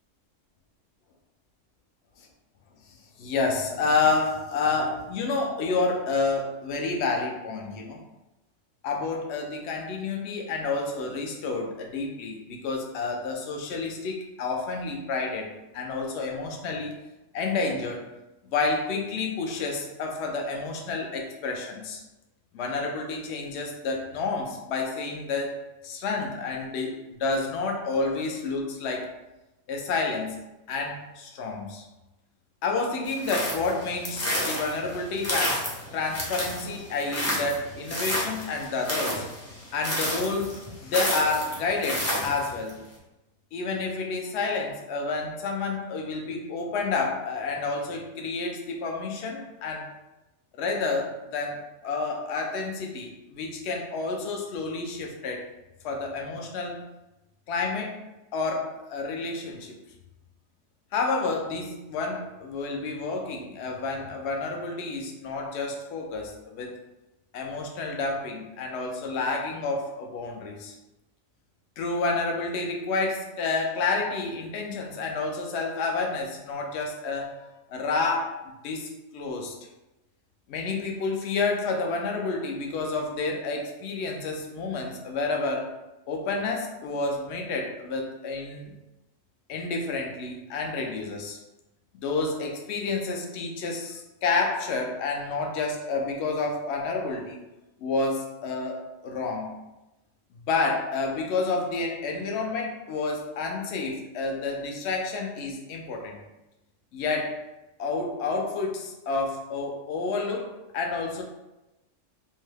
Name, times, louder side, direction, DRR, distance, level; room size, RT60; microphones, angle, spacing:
voice 1, 3.2-8.0 8.8-15.5 15.7-16.9 17.3-18.1 18.5-22.0 22.5-25.6 25.8-29.1 29.7-31.8 32.6-39.3 39.7-42.8 43.5-49.9 50.6-55.4 55.8-56.8 57.5-58.0 58.3-59.8 60.9-66.8 67.3-70.7 71.8-78.3 78.6-79.5 80.5-85.7 86.1-88.7 89.5-91.4 92.0-97.4 97.8-99.5 100.5-106.2 106.9-107.4 107.8-111.2, left 3 dB, 65° left, 1 dB, 0.8 m, -29 dB
sound 1, 33.0-42.7, equal, 25° left, 0.3 m, -31 dB
2.7 x 2.2 x 3.2 m, 0.97 s
omnidirectional pair, 1.3 m